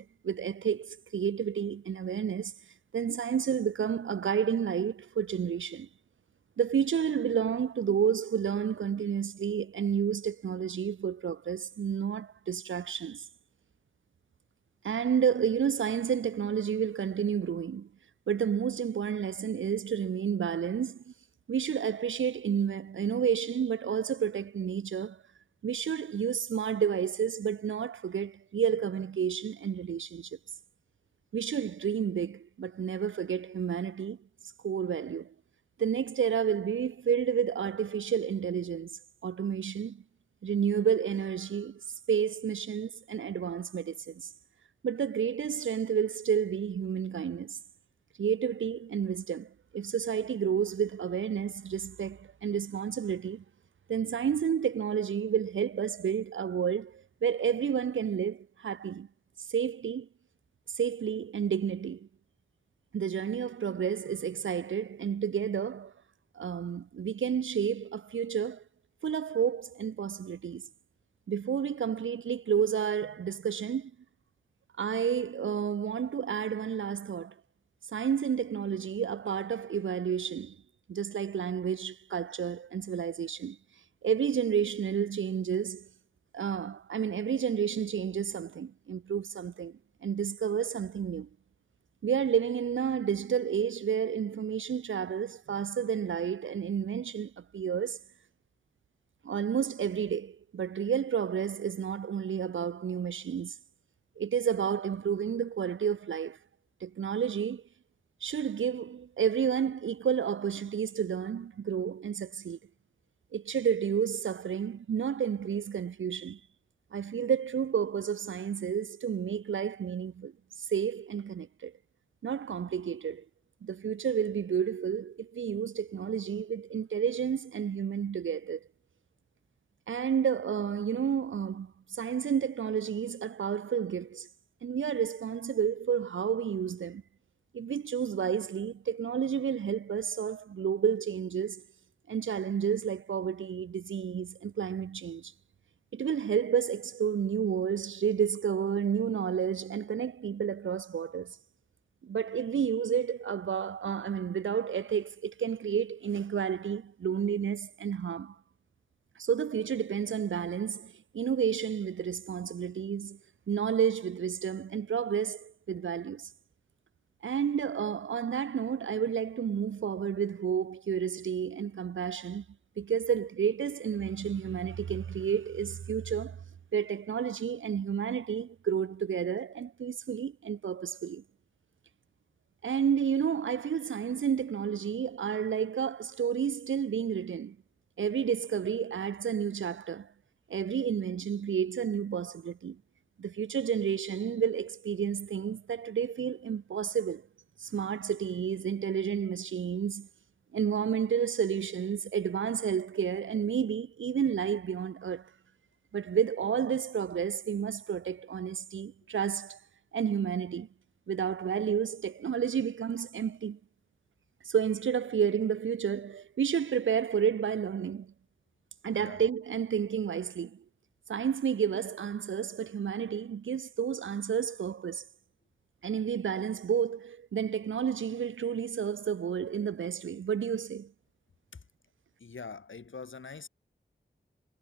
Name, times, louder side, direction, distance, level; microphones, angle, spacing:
voice 1, 0.0-2.5 2.9-5.9 6.6-13.3 14.8-17.9 18.3-21.0 21.5-25.2 25.6-30.4 31.3-34.2 34.6-35.3 35.8-40.0 40.4-41.8 42.1-44.3 44.8-47.6 48.2-53.4 53.9-59.1 59.5-60.1 60.7-62.1 62.9-65.9 66.3-68.6 69.0-70.7 71.3-73.9 74.8-77.3 77.9-80.6 80.9-83.6 84.0-85.9 86.3-91.3 92.0-98.0 99.2-103.5 104.2-106.4 106.8-107.6 108.2-112.6 113.3-116.4 116.9-120.3 120.6-121.7 122.2-123.2 123.6-128.7 129.9-134.3 134.6-137.0 137.5-141.6 142.1-145.3 145.9-151.4 152.0-158.4 159.2-163.2 163.5-166.3 167.2-172.4 172.8-176.4 176.7-181.2 182.6-187.6 188.0-190.1 190.5-192.8 193.2-197.2 197.6-200.1 200.5-205.3 205.9-209.6 209.9-210.7 211.1-213.6 214.4-218.1 218.8-220.6 221.1-225.0 225.8-230.9, right 8 dB, 90° right, 0.5 m, -30 dB
voice 2, 218.8-219.2 232.2-233.5, left 4 dB, 85° left, 3.2 m, -44 dB
wide cardioid pair, 55°, 20 cm